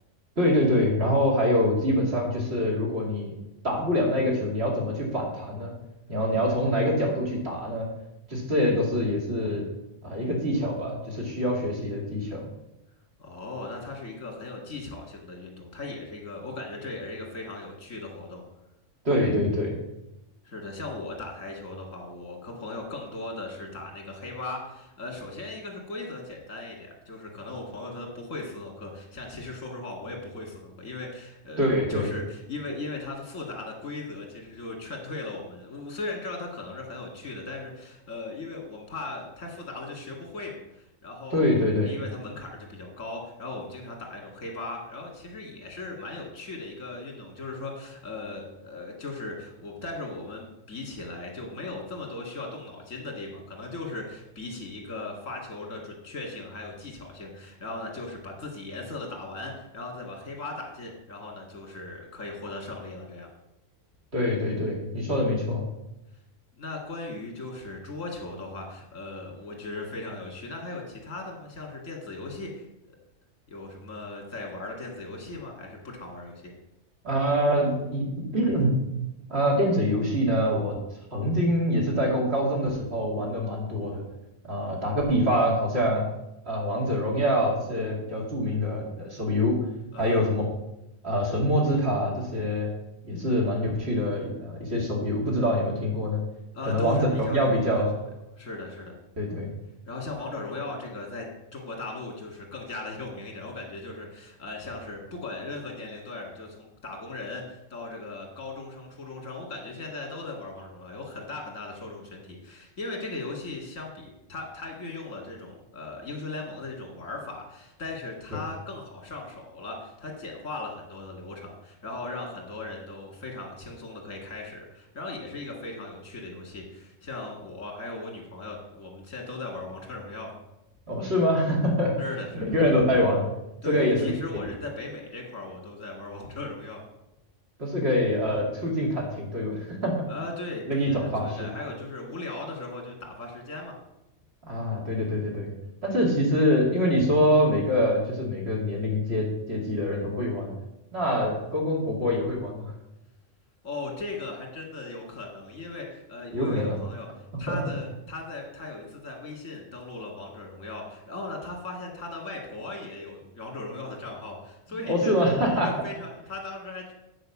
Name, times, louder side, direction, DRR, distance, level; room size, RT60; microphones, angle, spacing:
voice 1, 0.4-3.3 3.6-5.7 6.1-7.9 8.3-9.6 10.0-12.4 19.0-19.8 31.6-32.1 41.3-41.9 64.1-65.7 77.0-78.1 78.3-78.7 79.3-80.8 81.1-84.0 84.4-86.0 86.5-89.6 90.0-90.4 91.0-92.7 93.0-96.2 96.6-97.9 99.2-99.5 118.3-118.4 130.9-131.9 132.3-133.3 133.6-134.1 137.6-140.1 140.7-141.5 144.4-145.5 145.8-150.5 150.9-152.6 156.3-156.8 157.5-157.6 164.9-165.7, equal, 55° right, -2 dB, 2.6 m, -25 dB
voice 2, 13.2-18.4 20.4-63.3 66.6-72.6 73.5-76.5 89.9-90.3 96.5-97.7 98.4-99.0 99.9-101.3 101.5-130.3 132.0-132.6 133.6-136.8 140.1-143.7 153.6-166.9, left 2 dB, 85° left, 1 dB, 2.3 m, -38 dB
9.0 x 4.8 x 7.0 m, 0.91 s
omnidirectional pair, 1.3 m